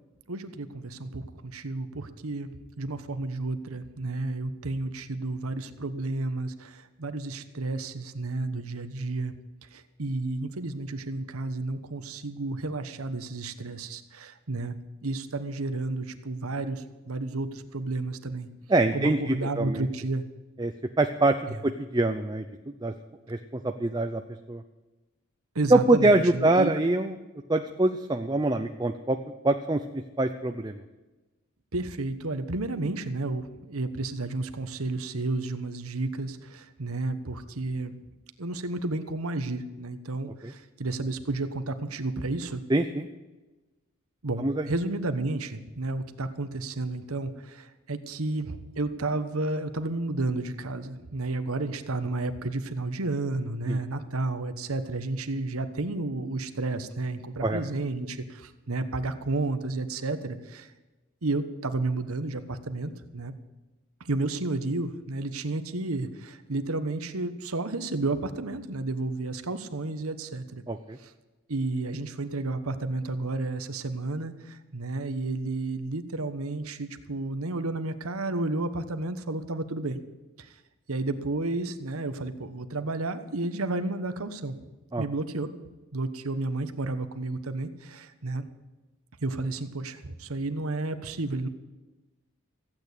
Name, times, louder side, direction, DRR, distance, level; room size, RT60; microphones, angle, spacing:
voice 1, 0.3-2.5 2.8-9.4 9.7-14.8 15.0-18.5 18.9-20.2 25.5-26.8 31.7-38.0 38.4-42.6 44.2-60.7 61.2-63.3 64.0-70.6 71.5-80.0 80.4-80.5 80.9-84.6 85.0-85.5 85.9-88.5 89.2-91.5, right 2 dB, 85° right, 10 dB, 1.2 m, -32 dB
voice 2, 18.7-19.9 20.6-20.7 21.0-22.5 22.8-22.9 23.3-24.2 24.5-24.6 25.7-27.2 27.5-29.2 29.4-30.8 40.4-40.5 42.7-43.1 44.4-44.7 53.7-53.8 57.4-57.6 70.7-71.0 84.9-85.0, right 2 dB, 20° right, 5 dB, 0.5 m, -24 dB
15.0 x 8.9 x 8.2 m, 1.1 s
head